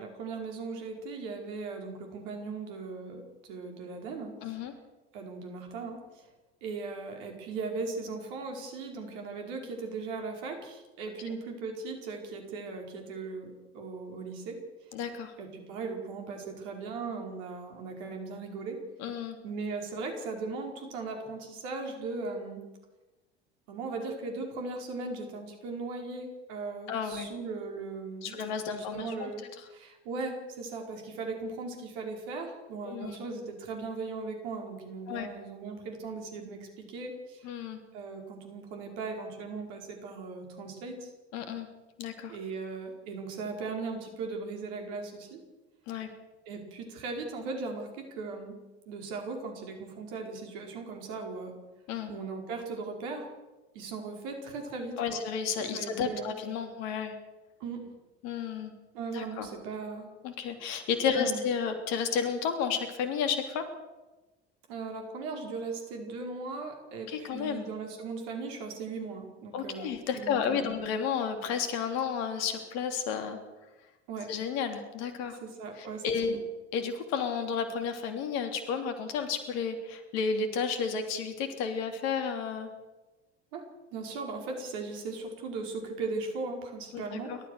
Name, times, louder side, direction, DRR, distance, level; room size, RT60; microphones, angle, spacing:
voice 1, 0.0-4.6 5.1-6.3 6.6-14.6 15.4-18.8 19.4-22.6 23.7-37.5 37.9-41.1 42.3-45.4 46.5-48.5 48.9-51.6 52.1-53.3 53.7-55.2 55.7-56.4 57.6-57.9 58.9-60.1 61.1-61.4 64.7-70.8 74.1-74.3 75.4-76.4 83.5-83.7 83.9-87.3, right 4 dB, 55° right, 3 dB, 5.2 m, -38 dB
voice 2, 4.4-4.7 14.9-15.3 19.0-19.4 26.9-27.3 28.2-29.3 32.8-33.1 35.1-35.3 37.4-37.8 41.3-41.7 42.0-42.3 45.9-46.1 51.9-52.1 55.0-57.1 58.2-58.7 59.1-59.5 60.2-63.6 67.1-67.6 69.5-73.4 74.3-75.4 75.8-76.4 76.7-82.7 86.9-87.4, left 6 dB, 50° left, 7 dB, 3.2 m, -32 dB
30.0 x 13.5 x 6.6 m, 1.1 s
figure-of-eight pair, 70°, 33 cm